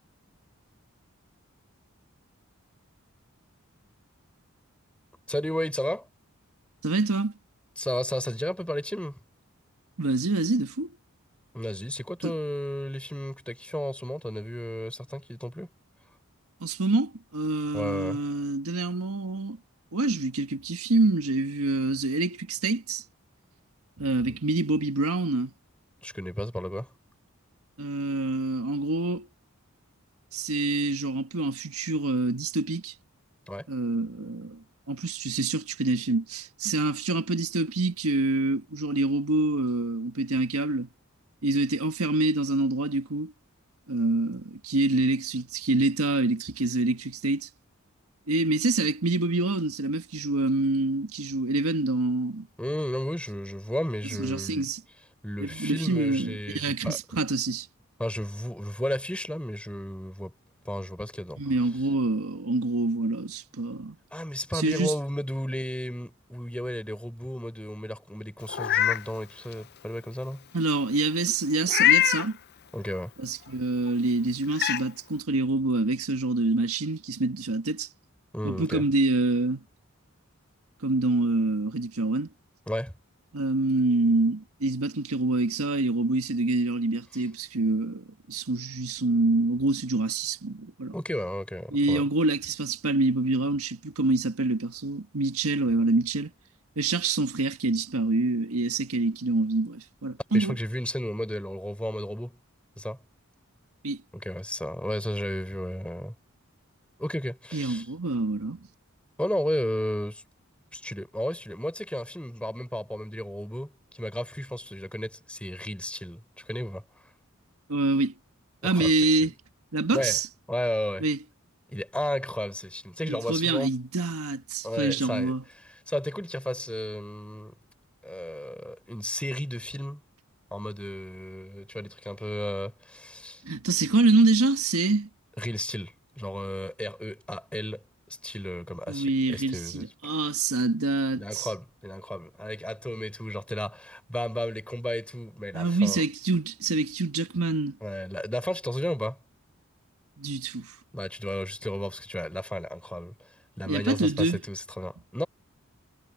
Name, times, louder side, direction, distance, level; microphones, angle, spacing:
voice 1, 5.3-6.1 7.8-9.2 11.5-15.7 17.7-18.2 24.3-24.4 26.0-26.9 33.5-33.7 52.6-54.7 55.2-57.0 58.0-60.3 60.7-61.4 64.1-70.4 72.7-73.1 78.3-78.8 82.7-82.9 90.9-92.0 100.3-102.4 102.8-103.0 104.1-106.1 107.0-107.9 109.2-110.2 110.7-116.8 118.7-118.9 119.2-119.3 119.9-120.2 120.5-121.1 121.7-123.7 124.6-125.3 125.9-127.5 128.0-130.0 130.5-133.4 135.4-137.8 138.1-140.2 141.2-146.0 147.8-149.2 150.9-153.3 153.6-155.3, equal, 5° left, 3.7 m, -33 dB
voice 2, 6.8-7.3 10.0-10.9 12.2-12.3 16.6-19.6 19.9-23.0 24.0-25.5 27.8-29.3 30.3-32.9 33.7-40.9 41.4-43.3 43.9-47.5 48.3-52.5 54.2-54.8 55.4-57.7 61.4-63.9 64.5-64.9 70.5-72.4 73.2-77.9 78.4-79.6 80.8-82.3 83.3-90.9 91.7-96.3 96.8-100.5 103.8-104.0 107.5-108.6 117.7-118.1 118.6-119.3 119.7-120.3 121.0-121.2 123.0-125.4 133.4-135.1 138.9-141.5 145.5-147.8 150.2-150.8 153.7-154.4, right 2 dB, 90° right, 1.5 m, -26 dB
Meow, 68.5-69.0 69.5-69.6 71.7-72.3 73.9-74.0 74.5-74.8, left 11 dB, 50° left, 0.6 m, -22 dB
head